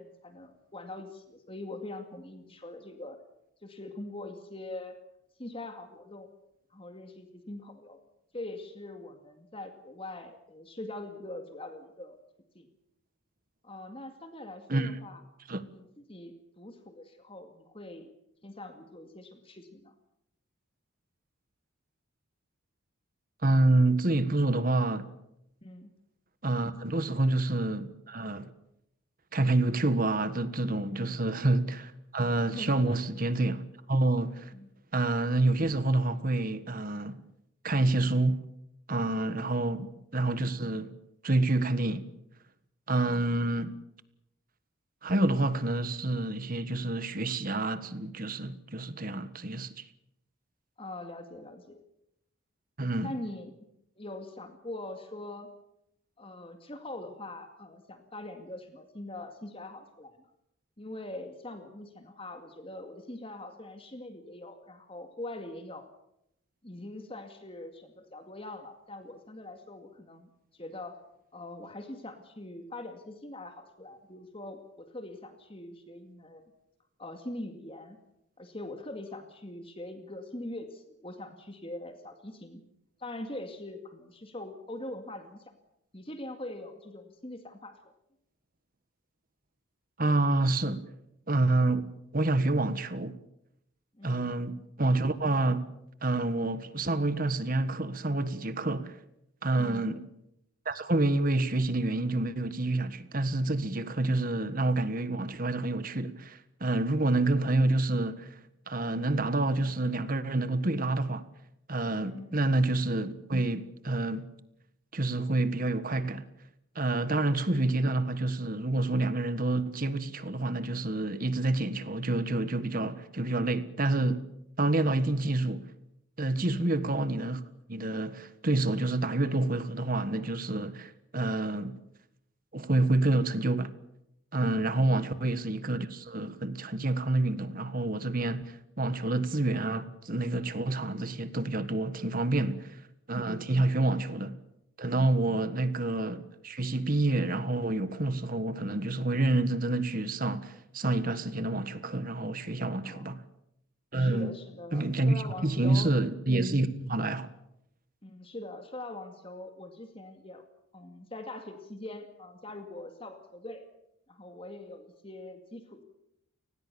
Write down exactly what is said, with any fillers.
才能玩到一起。所以我非常同意你说的这个，就是通过一些兴趣爱好活动，然后认识一些新朋友，这也是我们在国外呃社交的一个主要的一个途径。呃，那相对来说的话，嗯、你自己独处的时候，你会偏向于做一些什么事情呢？嗯，自己独处的话，嗯呃，很多时候就是呃，看看 YouTube 啊，这这种就是呃消磨时间这样。然后，嗯呃，有些时候的话会嗯、呃看一些书，嗯、然后然后就是追剧、看电影，嗯，还有的话可能是一些就是学习啊，这就是就是这样这些事情。呃，了解了解。那嗯。你有想过说，呃，之后的话，呃，想发展一个什么新的兴趣爱好出来吗？因为像我目前的话，我觉得我的兴趣爱好虽然室内的也有，然后户外的也有，已经算是选择比较多样了，但我相对来说，我可能觉得，呃，我还是想去发展一些新的爱好出来，比如说我特别想去学一门呃新的语言，而且我特别想去学一个新的乐器，我想去学小提琴。当然，这也是可能是受欧洲文化的影响。你这边会有这种新的想法出来吗？啊，是，嗯，我想学网球。嗯嗯，网球的话，嗯，我上过一段时间的课，上过几节课，嗯，嗯但是后面因为学习的原因就没有继续下去。但是这几节课就是让我感觉网球还是很有趣的。嗯，如果能跟朋友就是，呃，能达到就是两个人能够对拉的话，呃，嗯那那就是会，呃，就是会比较有快感。呃，当然初学阶段的话，就是如果说两个人都接不起球的话，那就是一直在捡球，就就就比较就比较累。但是当练到一定技术，呃，技术越高，你能和你的对手就是打越多回合的话，那就是呃会会更有成就感。嗯，然后网球也是一个就是很很健康的运动。然后我这边网球的资源啊，那个球场这些都比较多，挺方便的。嗯，挺想学网球的。等到我那个学习毕业，然后有空的时候，我可能就是会认认真真的去上上一段时间的网球课，然后学一下网球吧。啊，是的，嗯，是的。感觉小说到网提琴球，是也是一个很好的爱好。嗯，是的，说到网球，我之前也嗯在大学期间嗯加入过校网球队，然后我也有一些基础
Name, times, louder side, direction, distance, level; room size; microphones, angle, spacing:
voice 1, 0.0-3.2 3.6-5.0 5.4-6.3 6.7-8.0 8.3-12.2 12.5-12.7 13.6-15.2 15.7-18.1 18.4-19.9 25.6-25.9 26.9-27.2 30.9-31.3 32.5-33.0 34.5-34.7 39.4-39.6 43.1-43.5 50.8-51.8 53.0-53.6 54.0-55.5 56.2-60.2 60.8-65.9 66.6-71.0 71.3-76.5 77.0-78.0 78.4-82.6 83.0-85.5 85.9-87.8 93.9-94.3 99.6-99.9 112.0-112.4 126.4-126.7 134.8-135.2 143.8-144.1 145.2-145.5 152.9-153.2 154.0-155.9 158.0-160.4 160.7-163.6 164.1-165.8, left 1 dB, 25° left, 2.2 m, -43 dB
voice 2, 23.4-25.1 26.4-28.5 29.3-34.5 34.9-37.2 37.6-38.5 38.9-40.9 41.2-42.1 42.9-43.7 45.0-49.8 52.8-53.1 90.0-90.9 91.3-93.2 94.0-95.7 96.0-99.0 99.4-100.0 100.6-108.3 108.7-111.2 111.7-114.3 114.9-116.2 116.7-124.3 124.6-125.7 126.2-127.4 127.7-131.8 132.5-133.7 134.3-142.8 143.1-144.4 144.8-153.2 153.9-154.3 154.7-157.3, right 2 dB, 40° right, 1.5 m, -28 dB
30.0 x 20.0 x 7.0 m
head